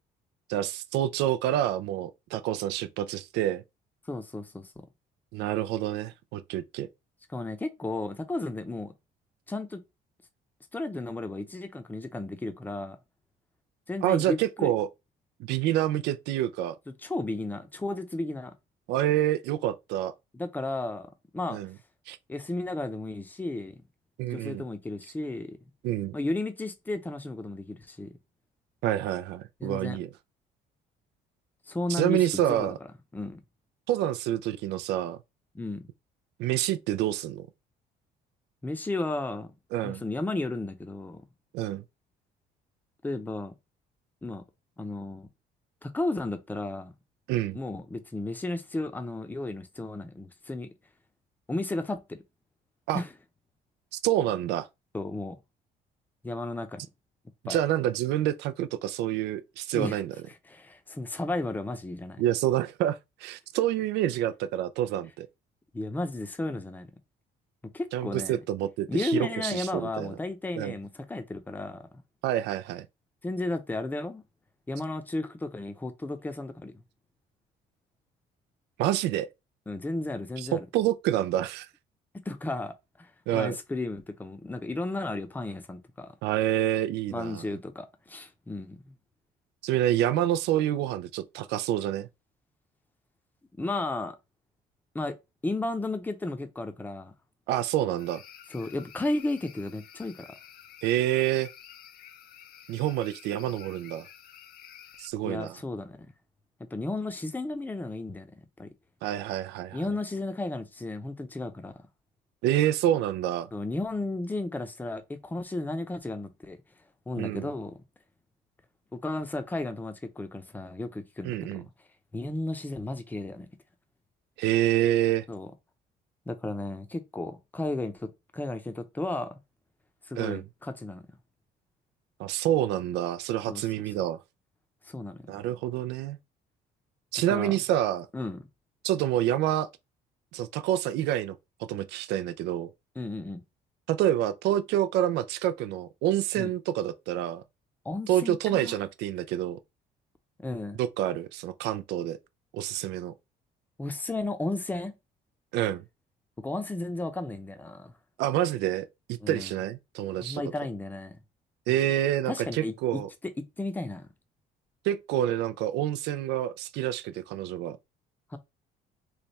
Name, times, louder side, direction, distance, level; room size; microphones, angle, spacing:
voice 1, 0.5-3.6 5.3-6.9 14.0-14.9 15.4-16.7 18.9-20.1 21.5-21.7 22.1-22.2 24.2-24.6 25.8-26.1 28.8-30.1 31.9-32.8 33.9-35.2 36.4-37.5 39.7-40.0 41.5-41.8 47.3-47.6 52.9-53.0 53.9-54.7 57.4-60.1 62.2-65.3 67.9-70.1 70.6-70.7 72.2-72.9 78.8-79.3 80.4-81.7 83.3-83.6 86.2-87.5 89.6-92.1 97.5-98.2 100.8-101.5 102.7-104.1 105.0-105.6 109.0-109.8 112.4-113.5 117.2-117.5 121.2-121.6 124.4-125.3 130.2-130.4 132.2-134.2 135.3-136.2 137.1-138.1 138.8-139.7 140.3-141.4 141.7-142.7 143.9-147.4 148.1-149.6 150.8-152.2 152.5-153.1 155.5-155.8 158.2-160.4 161.7-163.1 164.8-167.8, right 12 dB, 85° right, 0.5 m, -27 dB
voice 2, 4.1-4.7 7.3-8.9 9.5-9.8 10.7-13.0 13.9-14.7 17.0-18.5 20.3-21.1 21.3-21.6 22.3-23.8 24.3-25.6 26.1-28.1 29.6-30.0 31.7-32.7 33.1-33.4 35.5-35.8 38.6-39.5 39.8-41.2 43.0-43.5 44.2-44.4 44.8-45.3 45.8-46.9 47.5-50.7 51.5-52.2 52.9-53.1 54.9-55.4 56.2-56.8 57.5-57.6 59.7-60.0 60.5-62.2 65.7-66.9 67.7-68.4 68.9-72.0 73.2-74.2 74.7-76.7 79.7-80.7 82.3-86.1 87.1-88.9 93.5-94.2 94.9-95.1 95.4-97.1 98.5-100.3 105.2-106.1 106.7-108.7 109.7-111.8 113.5-116.6 117.1-117.8 118.9-121.6 122.1-123.5 125.3-125.5 126.3-129.3 130.0-131.0 133.5-133.7 134.0-134.1 134.8-135.3 137.3-137.5 138.1-138.5 143.0-143.4 146.4-146.5 147.8-148.8 150.4-150.8 153.8-154.9 156.4-157.9 159.2-159.6 160.2-161.2 162.3-163.0 163.4-164.1 168.3-168.4, left 2 dB, 10° left, 0.6 m, -34 dB
sound 1, 98.0-105.1, left 9 dB, 65° left, 0.6 m, -50 dB
3.3 x 2.3 x 4.1 m
cardioid pair, 110°, 17 cm